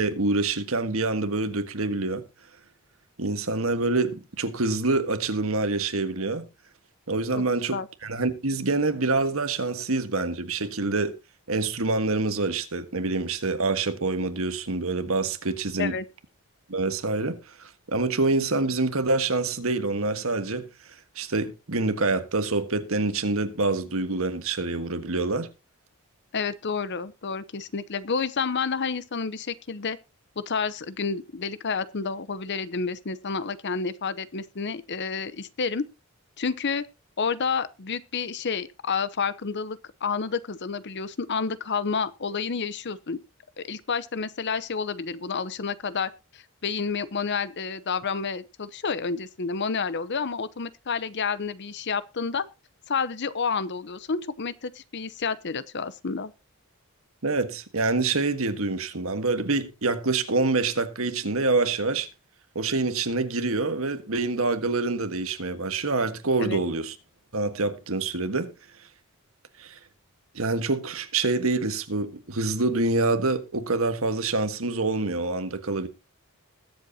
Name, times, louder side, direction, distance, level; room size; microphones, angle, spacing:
voice 1, 0.0-2.2 3.2-6.5 7.1-11.1 11.5-15.9 16.7-20.7 21.1-25.5 57.2-62.1 62.5-66.9 67.3-68.5 69.6-69.8 70.3-75.9, right 3 dB, 70° right, 1.5 m, -26 dB
voice 2, 26.3-30.0 30.5-35.8 36.4-36.9 37.2-43.2 43.6-52.5 52.9-56.3 66.4-66.6, left 5 dB, 50° left, 0.8 m, -30 dB
21.0 x 7.7 x 2.8 m
head